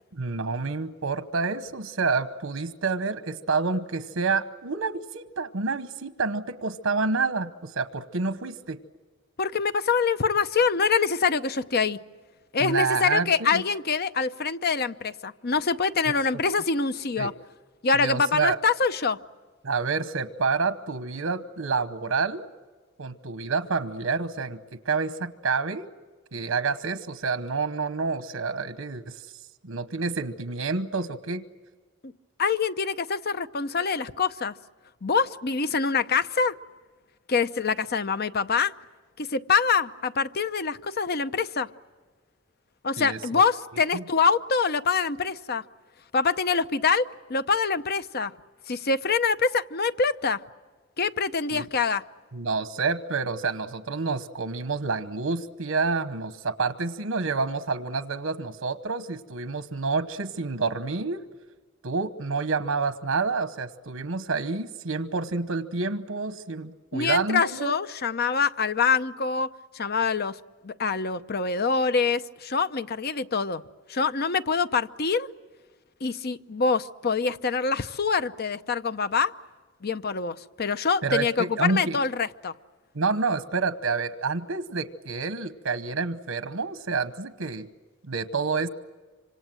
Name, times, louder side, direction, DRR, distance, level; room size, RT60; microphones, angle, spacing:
voice 1, 0.1-8.8 12.6-13.6 17.2-17.3 17.9-18.6 19.6-22.5 23.0-24.6 24.8-25.9 26.3-29.3 29.6-31.4 43.0-43.2 43.9-44.0 51.5-51.7 52.3-61.2 61.8-67.7 81.0-82.0 82.9-87.7 88.1-88.7, right 4 dB, 85° right, 11 dB, 1.1 m, -28 dB
voice 2, 9.4-12.0 12.5-17.3 17.8-19.2 32.0-32.1 32.4-34.5 35.0-36.5 37.3-38.7 39.2-41.7 42.8-45.6 46.1-48.3 48.7-50.4 51.0-52.0 66.9-69.5 69.7-70.4 70.6-73.6 73.9-75.3 76.0-79.3 79.8-82.5, left 5 dB, 50° left, 12 dB, 0.8 m, -25 dB
26.5 x 26.0 x 7.7 m, 1.4 s
head